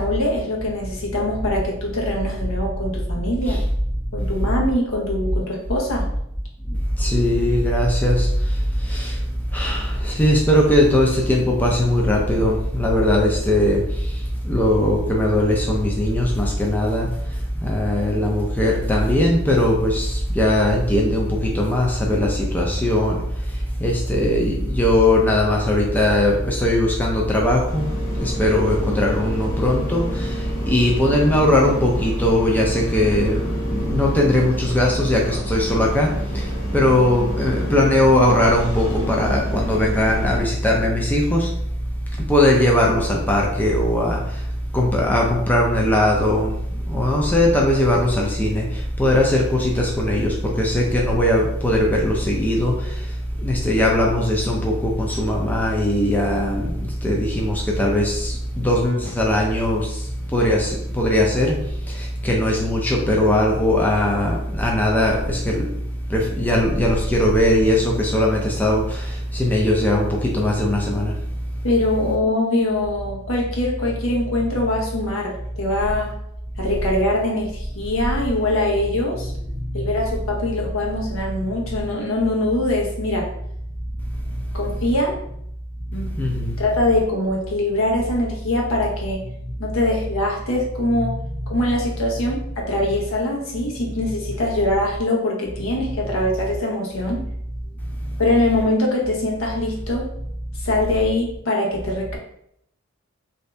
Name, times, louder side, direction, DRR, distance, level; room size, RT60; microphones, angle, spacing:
voice 1, 0.0-3.6 4.1-6.0 71.6-76.1 76.6-79.3 79.7-83.3 84.5-85.1 85.9-86.1 86.6-89.2 89.6-91.1 91.5-97.2 98.2-100.1 100.6-102.2, left 1 dB, 70° left, -1 dB, 0.9 m, -23 dB
voice 2, 7.0-8.3 8.9-9.2 9.5-13.8 14.4-17.1 17.6-23.2 23.8-27.9 28.2-30.3 30.7-36.1 36.7-41.5 42.3-44.2 44.7-46.5 46.9-48.6 49.0-52.9 53.4-60.0 60.3-61.6 61.9-65.7 66.1-71.1 86.2-86.5, left 1 dB, 10° left, -2 dB, 0.5 m, -19 dB
Bus Ride, 27.7-40.4, equal, 40° left, 1.3 m, -30 dB
3.4 x 2.7 x 3.2 m, 0.73 s
head